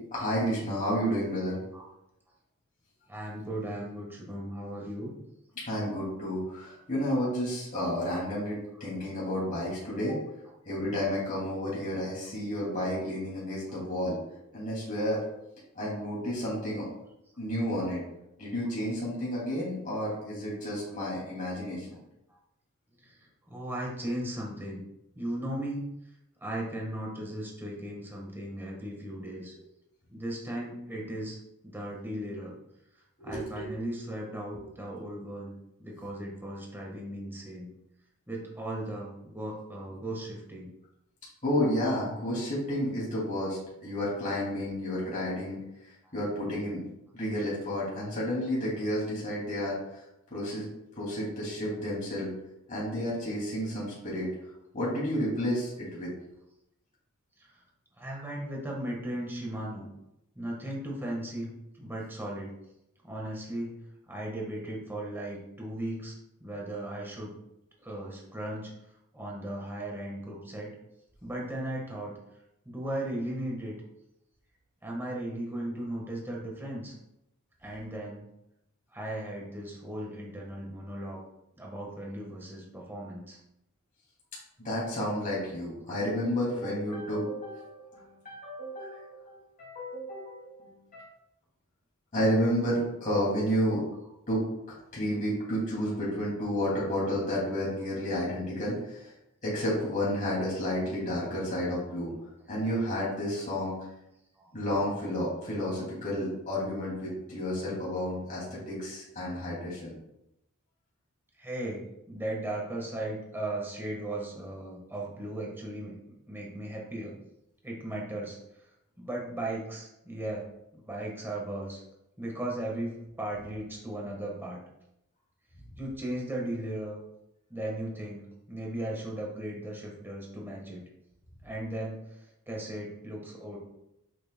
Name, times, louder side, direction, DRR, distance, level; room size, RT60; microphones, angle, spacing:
voice 1, 0.0-1.6 5.6-10.2 10.7-14.2 14.5-15.2 15.7-16.9 17.4-18.0 18.4-22.0 33.2-33.6 34.5-34.6 41.4-46.8 47.1-50.0 50.3-50.7 50.9-52.3 52.7-54.3 54.7-56.1 84.6-91.0 92.1-93.8 94.3-94.5 94.9-99.1 99.4-102.1 102.5-103.7 104.5-109.9, equal, 35° left, -6 dB, 2.5 m, -31 dB
voice 2, 3.1-5.1 22.3-22.4 23.0-24.8 25.1-25.9 26.4-29.5 30.1-31.4 31.6-32.5 33.2-35.5 35.8-37.7 38.3-40.7 57.4-57.6 58.0-59.9 60.3-61.5 61.8-62.5 63.0-63.8 64.1-67.3 67.8-68.7 69.1-70.7 71.2-72.1 72.6-73.8 74.8-76.9 77.6-78.2 78.9-81.2 81.6-83.4 104.4-104.5 105.6-105.7 111.4-117.1 117.6-118.4 119.0-120.4 120.7-121.8 122.2-124.6 125.8-127.0 127.5-130.8 131.4-133.6, right 1 dB, 10° right, -3 dB, 1.3 m, -37 dB
8.3 x 6.5 x 2.2 m, 0.85 s
head